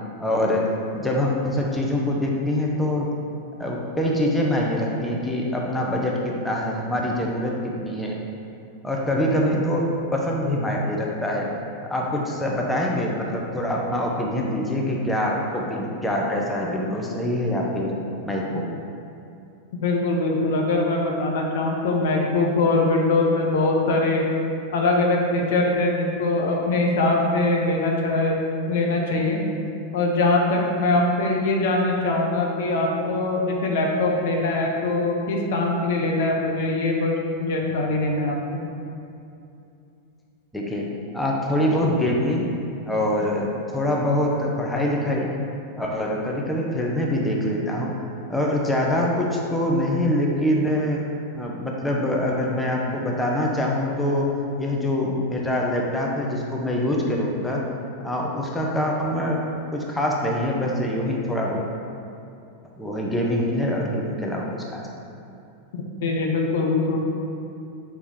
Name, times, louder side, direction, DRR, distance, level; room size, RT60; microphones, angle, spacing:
voice 1, 0.2-0.6 0.9-3.1 3.6-8.2 8.8-9.8 10.1-11.5 11.9-17.9 18.2-18.6 40.5-40.8 41.1-42.5 42.8-43.5 43.7-45.3 45.8-47.9 48.3-51.0 51.3-54.3 54.6-57.6 58.0-59.4 59.7-61.6 62.8-64.9, left 1 dB, 5° left, -3 dB, 0.9 m, -24 dB
voice 2, 19.8-24.2 24.7-28.4 28.7-29.4 29.9-38.6 66.0-67.0, left 2 dB, 65° left, 0 dB, 0.8 m, -22 dB
5.5 x 3.5 x 4.9 m, 2.6 s
hypercardioid pair, 100°, 0 cm